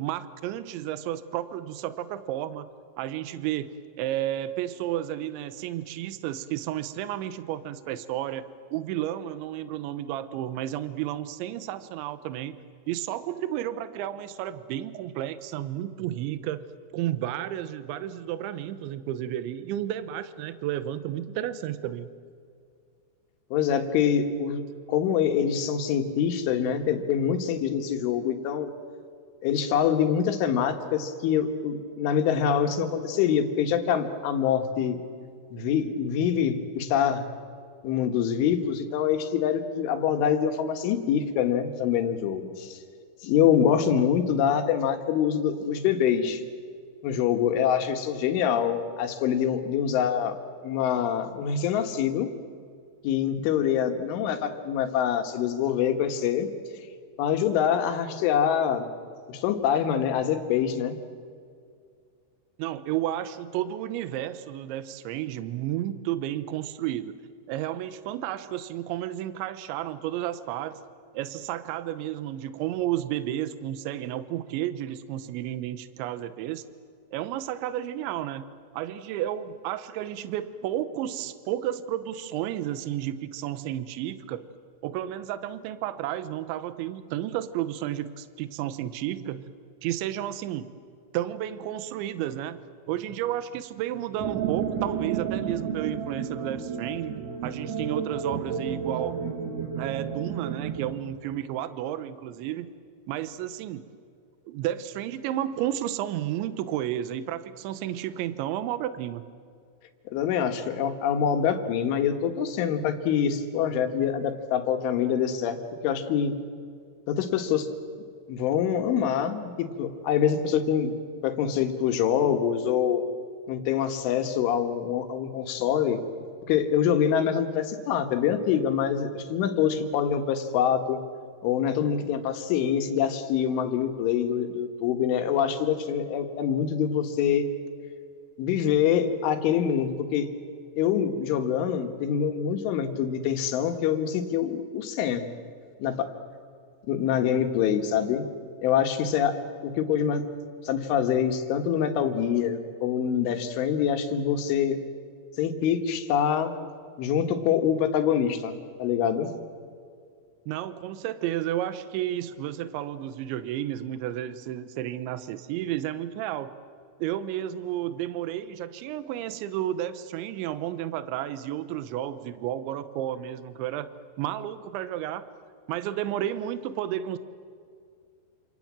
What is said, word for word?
marcantes da, suas próprias, da sua própria forma. A gente vê é, pessoas ali, né, cientistas que são extremamente importantes para a história. O vilão, eu não lembro o nome do ator, mas é um vilão sensacional também. E só contribuíram para criar uma história bem complexa, muito rica, com várias, vários desdobramentos, inclusive, ali. E um debate, né, que levanta muito interessante também. Pois é, porque como eles são cientistas, né, tem, tem muitos cientistas nesse jogo, então eles falam de muitas temáticas que na vida real isso não aconteceria, porque já que a, a morte vi, vive, está no mundo dos vivos, então eles tiveram que abordar isso de uma forma científica, né, também no jogo. E eu gosto muito da temática do uso do, dos bebês no jogo. Eu acho isso genial, a escolha de, de usar uma, um recém-nascido, que em teoria não é para não é para se desenvolver e crescer, para ajudar a rastrear os fantasmas, né? As E Ps, né? Não, eu acho todo o universo do Death Stranding muito bem construído. É realmente fantástico, assim, como eles encaixaram todas as partes. Essa sacada mesmo de como os bebês conseguem, né? O porquê de eles conseguirem identificar as E Ps. É uma sacada genial, né? A gente, eu acho que a gente vê poucos, poucas produções, assim, de ficção científica, ou pelo menos até um tempo atrás não estava tendo tantas produções de ficção científica que sejam, assim, tão bem construídas, né? Hoje em dia eu acho que isso veio mudando um pouco, talvez até mesmo pela influência do Death Stranding. A gente tem outras obras aí, igual é, Duna, né? Que é um filme que eu adoro, inclusive. Mas, assim, Death Stranding tem uma construção muito coesa, e para ficção científica, então, é uma obra-prima. Eu também acho que é uma obra-prima, e eu estou torcendo para que esse projeto de adaptar para outra mídia dê certo, porque eu acho que tantas pessoas vão amar, tipo, às vezes a pessoa tem preconceito por jogos ou não tem um acesso a um, a um console, porque eu joguei na versão do P S quatro, é bem antiga, mas acho que não é todos que podem ter um P S quatro, ou não é todo mundo que tem a paciência de assistir uma gameplay do, do YouTube, né? Eu acho que o Death Stranding é, é muito de você viver aquele mundo, porque eu jogando, teve muitos momentos de tensão que eu me sentia o, o Sam na, na gameplay, sabe? Eu acho que isso é o que o Kojima sabe fazer, isso tanto no Metal Gear como no Death Stranding, e acho que você sentir que está junto com o protagonista, tá ligado? Não, com certeza. Eu acho que isso que você falou dos videogames muitas vezes serem inacessíveis é muito real. Eu mesmo demorei, já tinha conhecido o Death Stranding há um bom tempo atrás e outros jogos, igual God of War mesmo, que eu era maluco para jogar, mas eu demorei muito poder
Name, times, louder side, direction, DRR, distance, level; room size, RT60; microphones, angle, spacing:
voice 1, 0.0-2.7 3.0-12.6 12.9-16.7 16.9-22.1 62.6-67.2 67.5-70.8 71.1-76.6 77.1-78.5 78.7-84.5 84.8-89.5 89.8-90.6 91.1-92.6 92.9-99.2 99.8-102.7 103.1-103.8 104.5-109.2 160.5-166.5 167.0-175.3 175.7-177.2, right 12 dB, 75° right, 13 dB, 3.2 m, -32 dB
voice 2, 23.5-24.6 24.9-28.7 29.4-35.0 35.5-37.3 37.8-42.8 43.2-46.4 47.0-50.4 50.6-52.3 53.0-56.5 57.2-58.9 59.3-61.0 110.1-115.6 115.8-116.3 117.1-117.7 118.3-120.9 121.2-123.0 123.5-126.0 126.5-131.0 131.4-137.5 138.4-140.3 140.8-145.3 145.8-146.1 146.9-148.3 148.6-150.3 150.6-154.8 155.4-156.6 157.0-158.5 158.8-159.3, left 8 dB, 80° left, 6 dB, 4.1 m, -25 dB
sound 1, 94.2-100.9, right 7 dB, 55° right, 1.8 m, -31 dB
29.0 x 27.5 x 7.5 m, 2.2 s
omnidirectional pair, 5.5 m